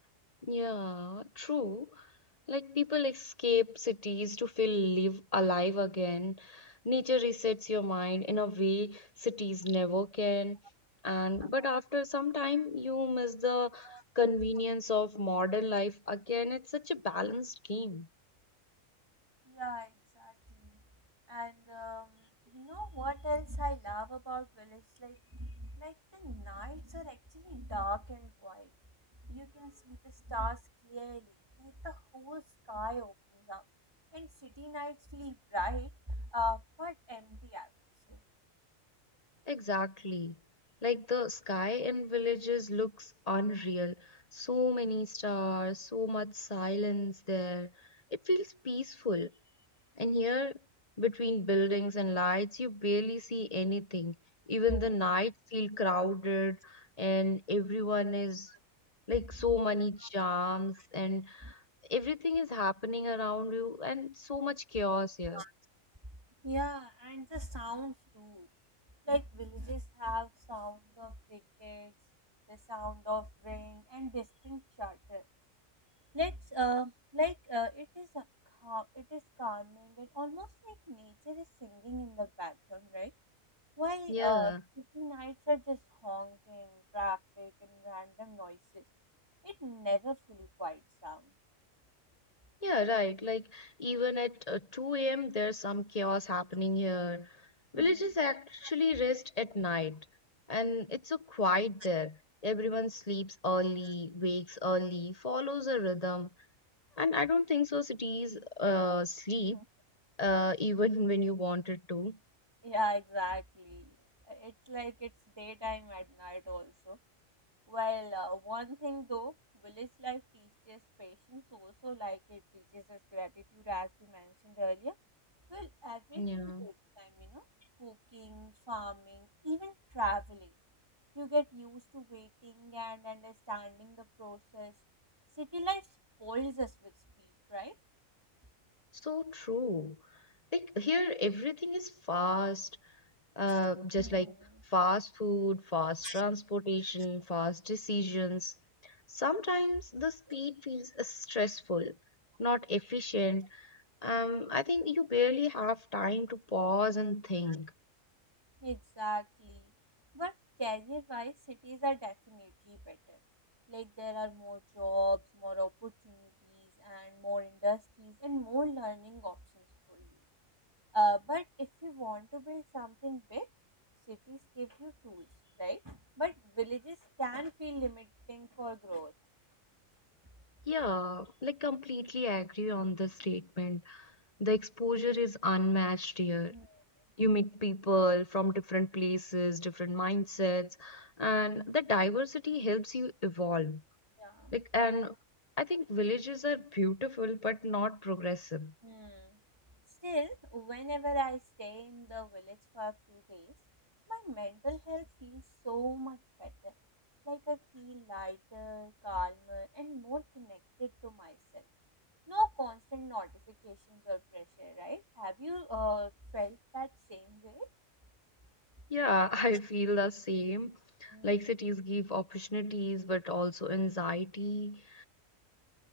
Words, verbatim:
Yeah, true. Like people escape cities to feel live alive again. Nature resets your mind in a way cities never can. And but after some time you miss the convenience of modern life again. It's such a balanced game. Yeah, exactly. And um, you know what else I love about village life? Like the nights are actually dark and quiet. You can see the stars clearly, like the whole sky opens up. And city nights feel bright, uh, but empty, I would say. Exactly. Like the sky in villages looks unreal. So many stars, so much silence there. It feels peaceful. And here, between buildings and lights, you barely see anything. Even the nights feel crowded, and everyone is like so many jams, and everything is happening around you, and so much chaos here. Yeah, and the sounds too. Like villages have sound of crickets, the sound of rain, and distant chatter. Let's uh, like uh, it is a calm, it is calming and almost like nature is singing in the background, right? While uh, Yeah. city nights are just honking, traffic, and random noises. It never fully quiets down. Yeah, right. Like even at uh, two a m, there's some chaos happening here. Villages actually rest at night, and it's so quiet there. Everyone sleeps early, wakes early, follows a rhythm. And I don't think so cities uh, sleep uh, even when you wanted to. Yeah, exactly. Uh, It's like it's daytime at night also. Well, uh, one thing though, village life teaches patience also, like it teaches us gratitude, as we mentioned earlier. Well, everything Yeah. takes time, you know, cooking, farming, even traveling. You get used to waiting and understanding the process. City life spoils us with speed, right? So true. Like here, everything is fast, uh, just like Hmm. fast food, fast transportation, fast decisions. Sometimes the speed feels uh, stressful, not efficient. Um, I think you barely have time to pause and think. Exactly. But career wise, cities are definitely better. Like there are more jobs, more opportunities, and more industries, and more learning options for you. Uh, but if you want to build something big, cities give you tools, right? But villages can feel limiting for growth. Yeah, like completely agree on the statement. The exposure is unmatched here. You meet people from different places, different mindsets, and the diversity helps you evolve. Yeah. Like, and I think villages are beautiful but not progressive. Hmm. Still, whenever I stay in the village for a few days, my mental health feels so much better. Like I feel lighter, calmer, and more connected to myself. No constant notifications or pressure, right? Have you uh, felt that same way? Yeah, I feel the same. Like cities give opportunities but also anxiety.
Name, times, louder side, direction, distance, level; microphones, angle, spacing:
voice 1, 0.4-2.1 2.5-10.6 11.0-18.1 39.5-40.3 40.8-43.9 44.3-47.7 48.1-49.3 50.0-50.5 51.0-54.1 54.5-58.5 59.1-61.6 61.9-65.4 84.1-84.6 92.6-97.3 97.7-100.0 100.5-102.2 102.4-106.3 107.0-109.6 110.2-112.2 126.1-126.7 139.0-140.0 140.5-142.7 143.4-144.3 144.7-148.5 148.8-152.0 152.4-157.7 180.7-184.1 184.4-186.5 187.2-193.8 194.5-195.1 195.6-198.7 218.9-225.0, left 2 dB, 30° left, 1.5 m, -32 dB
voice 2, 19.5-19.9 20.2-20.3 20.6-20.7 21.3-22.2 22.5-28.7 29.3-30.0 30.3-31.3 31.6-32.4 32.7-33.6 34.1-35.9 36.3-37.7 38.1-38.2 54.6-54.9 65.3-65.5 66.4-68.5 69.1-71.9 72.5-75.2 76.1-78.2 78.6-83.1 83.8-84.5 84.9-88.8 89.4-91.2 97.7-97.9 109.5-109.6 112.6-113.8 114.3-115.1 115.4-117.0 117.7-119.3 119.6-124.9 125.5-127.4 127.8-130.5 131.2-134.7 135.4-135.9 136.2-136.9 137.5-137.8 143.5-143.6 144.0-144.3 146.0-146.2 157.5-157.6 158.6-159.7 160.1-163.2 163.7-169.6 169.9-170.1 170.9-173.5 174.1-175.3 175.6-179.1 186.5-186.7 194.2-194.5 198.8-199.4 200.0-203.5 204.1-206.7 207.3-211.6 212.3-217.7 221.1-221.3, equal, 20° right, 4.1 m, -38 dB
omnidirectional pair, 1.4 m